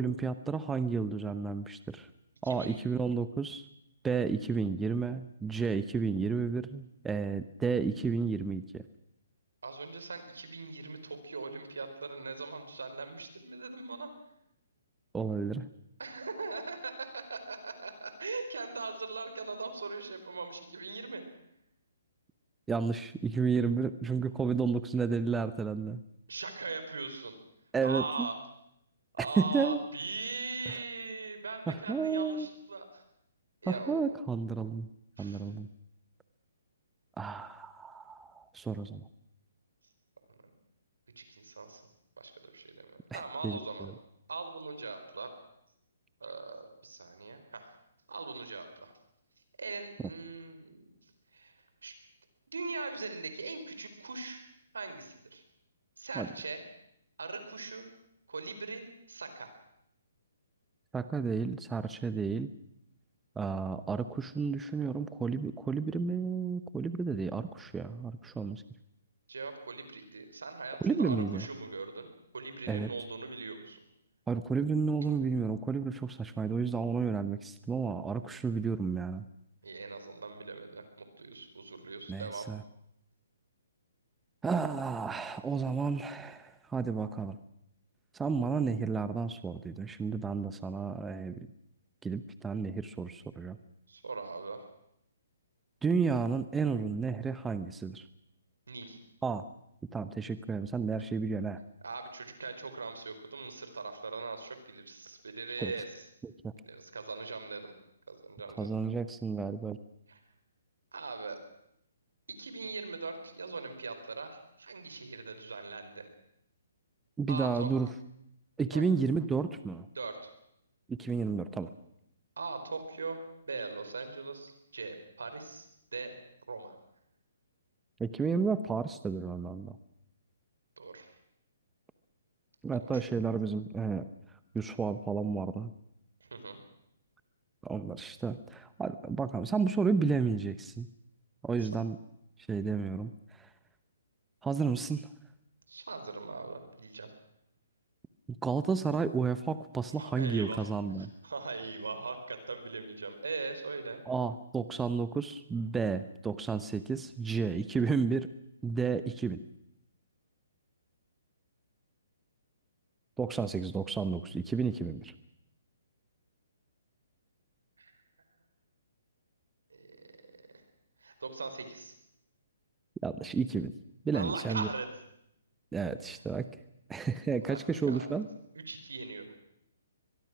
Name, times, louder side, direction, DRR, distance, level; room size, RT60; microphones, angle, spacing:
voice 1, 0.0-2.1 2.4-3.6 4.0-8.8 15.1-15.7 22.7-26.0 27.7-28.3 29.2-29.8 31.7-32.5 33.7-34.9 35.2-35.7 37.2-39.0 43.1-43.9 56.1-56.3 60.9-62.5 63.4-68.6 70.8-71.5 72.7-72.9 74.3-79.2 82.1-82.6 84.4-87.4 88.1-91.4 92.0-93.6 95.8-98.0 99.2-99.4 99.9-101.6 105.6-105.7 106.4-106.5 108.6-109.8 117.2-117.9 118.6-119.9 120.9-121.7 128.0-129.7 132.6-134.1 134.5-135.7 137.6-140.9 141.4-142.0 142.5-143.1 143.4-143.5 144.4-145.1 148.4-151.1 154.1-158.3 158.6-159.4 163.2-165.1 173.0-173.7 174.0-174.7 175.7-176.5 176.9-178.3, right 5 dB, 10° right, 12 dB, 0.9 m, -32 dB
voice 2, 2.4-2.8 9.6-14.1 16.0-21.2 26.3-27.3 27.8-28.4 29.1-33.0 33.6-34.1 35.2-35.5 41.2-41.8 42.2-43.9 44.3-45.3 46.2-47.7 48.1-48.9 49.6-50.9 51.3-51.9 52.5-54.4 54.7-55.4 56.0-56.6 57.2-57.8 58.3-59.5 69.3-73.8 79.6-80.8 81.2-82.5 93.9-94.7 98.7-99.0 101.8-106.0 106.6-107.7 108.1-108.7 110.1-110.2 110.9-111.4 112.3-116.1 117.3-117.7 118.7-118.8 119.9-120.3 122.4-123.2 123.5-125.7 125.9-126.2 126.5-126.7 130.8-131.1 132.8-133.0 136.2-136.6 141.6-141.7 145.7-147.1 150.0-150.7 150.9-154.0 167.8-167.9 169.7-170.0 170.5-170.6 171.0-171.9 174.1-174.9 176.1-176.2 177.5-177.6 177.9-178.1 178.7-179.3, right 4 dB, 80° right, 8 dB, 4.5 m, -40 dB
23.0 x 22.0 x 6.2 m, 0.76 s
hypercardioid pair, 140°, 0 cm